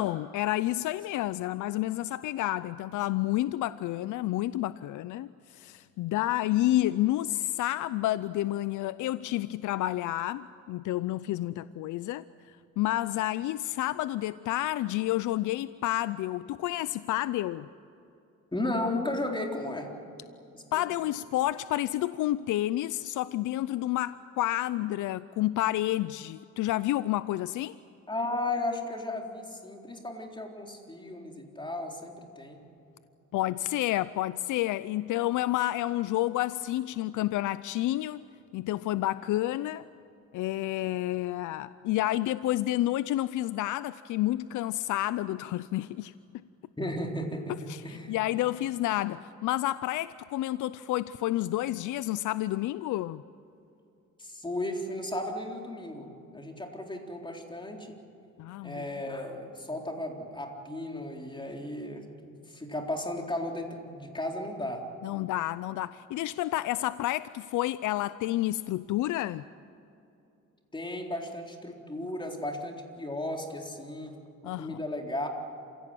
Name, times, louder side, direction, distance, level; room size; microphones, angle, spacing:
voice 1, 0.0-17.7 20.7-27.7 33.3-38.2 38.5-39.8 40.3-46.1 47.7-53.2 58.4-58.9 65.0-69.4 74.4-74.8, left 15 dB, 80° left, 0.5 m, -30 dB
voice 2, 18.5-19.9 20.5-20.8 28.1-32.6 46.8-48.1 54.2-57.9 58.6-64.8 66.8-66.9 70.7-74.1 74.4-75.3, left 1 dB, 15° left, 3.9 m, -35 dB
27.5 x 17.0 x 9.2 m
cardioid pair, 90°, 30 cm